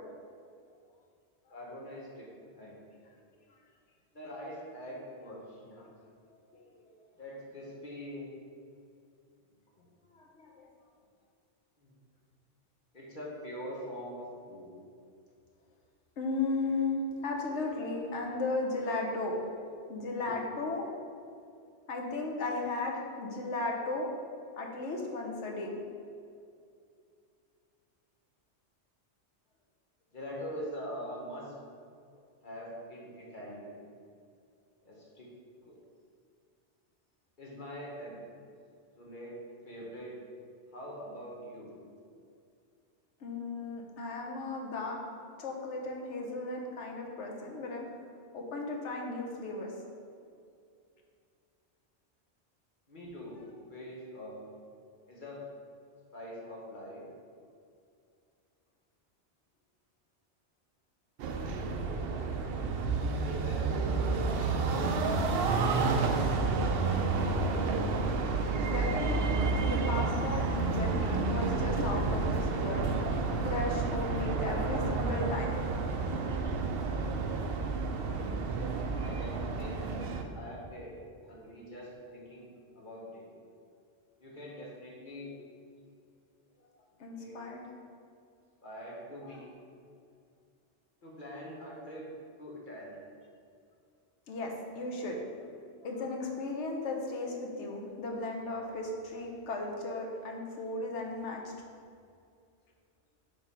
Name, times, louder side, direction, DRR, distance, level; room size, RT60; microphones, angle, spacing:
voice 1, 1.5-2.8 4.1-5.9 7.2-8.3 9.8-9.9 11.8-11.9 12.9-14.7 30.1-31.6 32.4-33.7 34.8-35.3 35.6-35.8 37.4-38.2 39.0-39.4 39.6-40.2 40.7-41.8 52.9-53.4 53.7-54.5 55.1-55.5 56.1-57.0 63.0-63.7 63.9-65.1 65.8-66.7 79.0-81.0 81.3-82.5 82.7-83.3 84.2-85.3 87.2-87.4 88.6-89.5 91.0-92.1 92.4-93.0, equal, 45° left, -4 dB, 1.2 m, -44 dB
voice 2, 10.2-10.7 16.2-19.4 19.9-20.9 21.9-24.1 24.6-25.7 43.2-45.0 45.4-47.8 48.3-49.7 53.4-53.5 68.6-72.8 73.4-75.5 87.0-87.6 88.8-89.0 89.2-89.4 94.3-95.3 95.8-101.4, left 2 dB, 85° left, 0 dB, 1.2 m, -35 dB
sound 1, 61.2-80.2, right 4 dB, 65° right, 0.7 m, -30 dB
4.9 x 3.8 x 5.4 m, 2.3 s
omnidirectional pair, 1.2 m